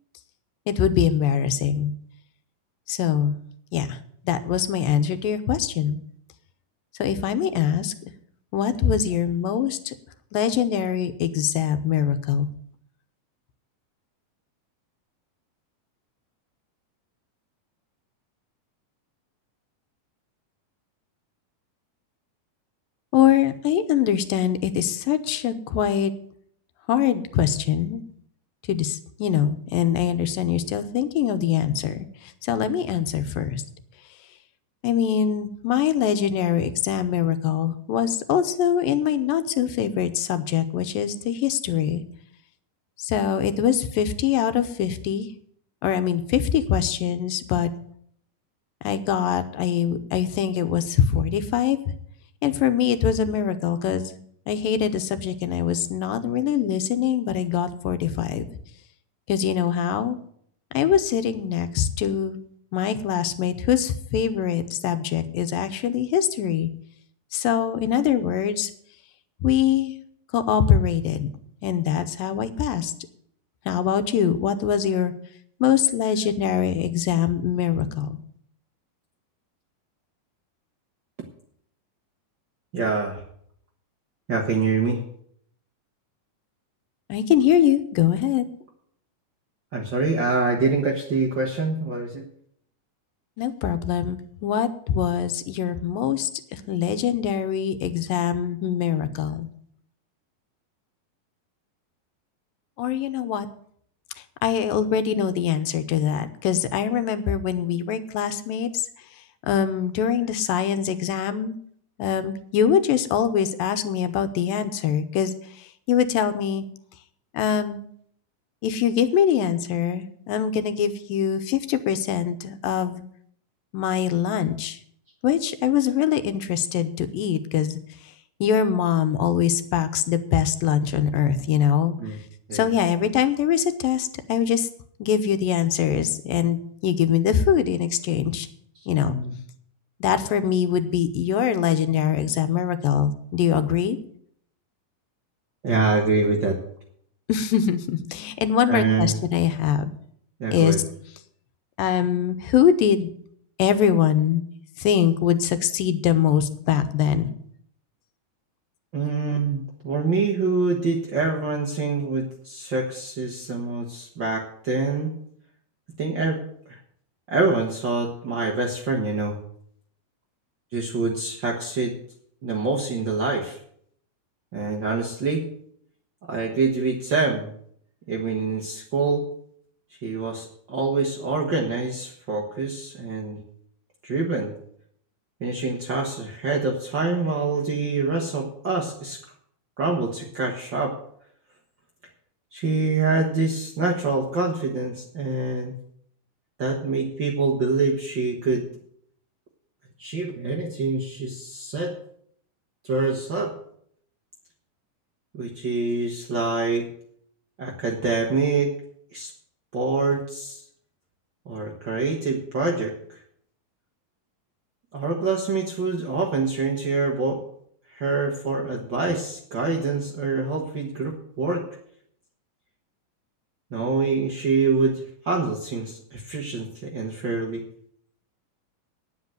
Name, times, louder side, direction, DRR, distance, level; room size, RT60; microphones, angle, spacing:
voice 1, 0.7-1.9 2.9-3.4 3.7-4.0 4.2-6.0 7.0-8.1 8.5-9.9 10.3-12.5 23.1-26.1 26.9-28.0 28.7-33.6 34.8-42.0 43.0-45.3 45.8-47.7 48.8-51.8 52.4-54.1 54.5-58.5 59.3-60.2 60.7-62.4 62.7-66.7 67.3-68.7 69.4-69.9 70.3-71.3 71.6-72.9 73.7-75.1 75.6-78.2 87.1-88.5 93.4-99.5 102.8-103.5 104.4-108.9 109.5-111.6 112.0-116.7 117.3-117.9 118.6-123.0 123.7-124.8 125.2-127.8 128.4-131.9 132.5-134.7 135.0-138.5 138.9-139.1 140.0-144.0 147.3-149.9 150.5-150.8 151.8-153.1 153.6-154.4 154.8-157.3, left 9 dB, 90° left, 10 dB, 2.5 m, -23 dB
voice 2, 82.7-83.2 84.3-85.0 89.7-92.3 132.0-132.2 132.5-132.7 139.0-139.3 145.6-146.6 148.7-149.2 150.4-150.8 158.9-165.1 166.0-166.8 167.3-169.4 170.7-172.0 172.4-173.6 174.5-175.4 176.3-177.5 178.1-179.3 180.0-183.4 184.0-184.5 185.4-189.2 189.8-190.9 192.5-195.7 196.6-198.7 200.0-202.0 202.8-203.5 205.3-206.9 207.6-208.7 209.1-209.3 209.7-210.6 211.4-212.9 214.9-217.4 217.9-221.6 223.7-227.6, right 3 dB, 55° right, -1 dB, 1.3 m, -25 dB
9.8 x 7.9 x 7.7 m, 0.65 s
omnidirectional pair, 3.9 m